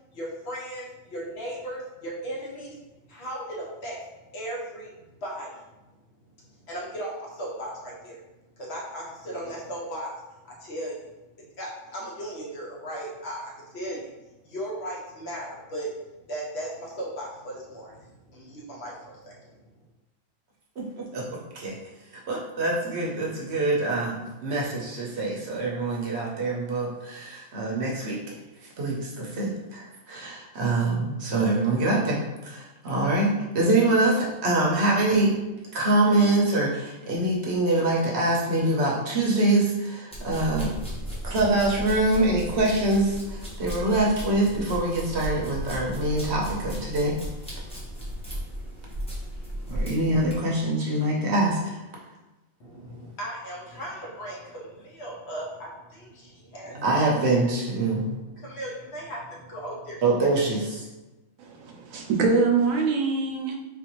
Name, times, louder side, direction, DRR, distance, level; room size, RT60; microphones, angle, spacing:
voice 1, 0.1-2.8 3.1-4.0 4.3-5.0 5.2-5.6 6.7-8.2 8.6-10.1 10.6-10.9 11.6-14.1 14.4-15.9 16.3-19.6 52.6-56.9 58.0-60.0, right 1 dB, 55° left, -4 dB, 1.0 m, -36 dB
voice 2, 20.8-21.2 21.5-21.7 22.3-35.3 35.7-40.7 41.2-47.2 47.5-47.6 49.7-51.8 56.8-58.1 60.0-60.8, right 2 dB, 60° right, -2 dB, 0.9 m, -24 dB
sound 1, 40.1-50.4, equal, 5° left, 0.7 m, -35 dB
voice 3, 61.4-63.5, right 4 dB, 85° right, 1 dB, 1.0 m, -24 dB
3.9 x 2.5 x 2.9 m, 1.0 s
omnidirectional pair, 1.4 m